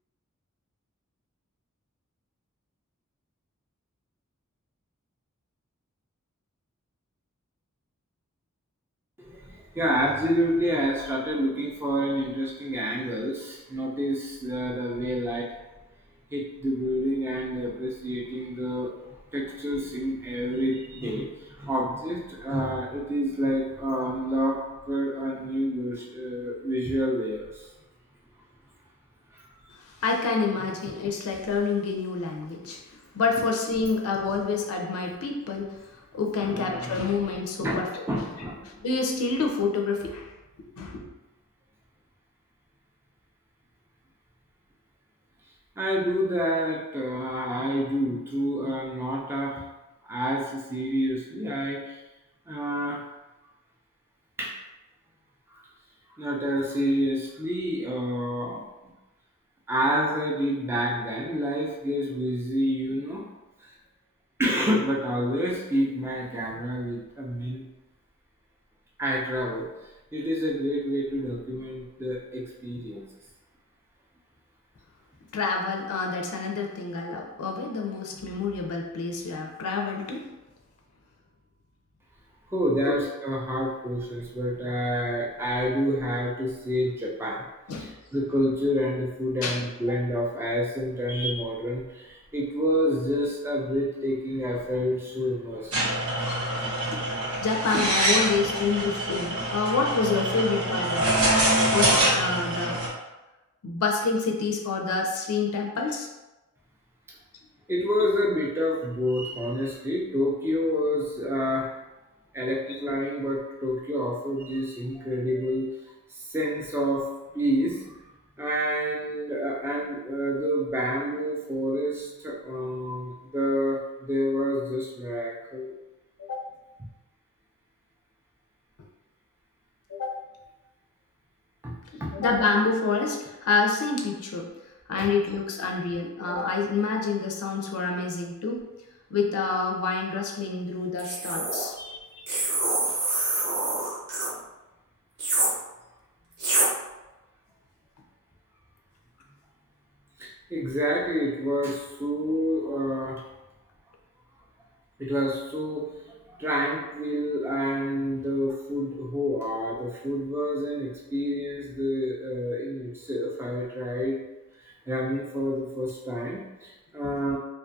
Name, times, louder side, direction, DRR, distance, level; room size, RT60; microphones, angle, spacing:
voice 1, 9.2-15.5 16.3-18.9 19.3-21.3 21.6-24.5 24.8-27.5 36.4-37.1 37.6-38.6 45.8-49.6 50.1-51.8 52.5-53.0 54.4-54.5 56.2-58.6 59.7-63.3 64.4-67.6 69.0-69.7 70.1-73.0 82.5-87.4 87.8-95.7 107.7-111.7 112.3-115.7 116.3-117.1 117.3-117.8 118.4-125.7 131.6-132.1 135.0-135.1 141.8-142.0 150.2-153.2 155.0-155.9 156.4-164.2 164.9-167.4, equal, 10° right, -3 dB, 0.3 m, -28 dB
voice 2, 30.0-32.8 33.1-35.7 36.1-38.0 38.8-40.3 40.8-41.0 75.3-80.2 82.8-83.0 87.7-87.9 89.4-89.6 96.3-96.4 96.9-97.1 97.4-101.3 101.7-102.8 103.6-106.1 112.7-112.8 126.2-126.4 129.9-130.2 131.9-134.5 134.9-138.6 139.1-141.8 142.1-142.2, left 4 dB, 80° left, 1 dB, 0.4 m, -27 dB
sound 1, 95.7-102.9, right 1 dB, 80° right, 1.1 m, -25 dB
sound 2, 141.0-141.6 142.3-144.3 145.2-145.5 146.4-146.7, right 2 dB, 55° right, 0.8 m, -25 dB
2.5 x 2.3 x 2.5 m, 1.0 s
head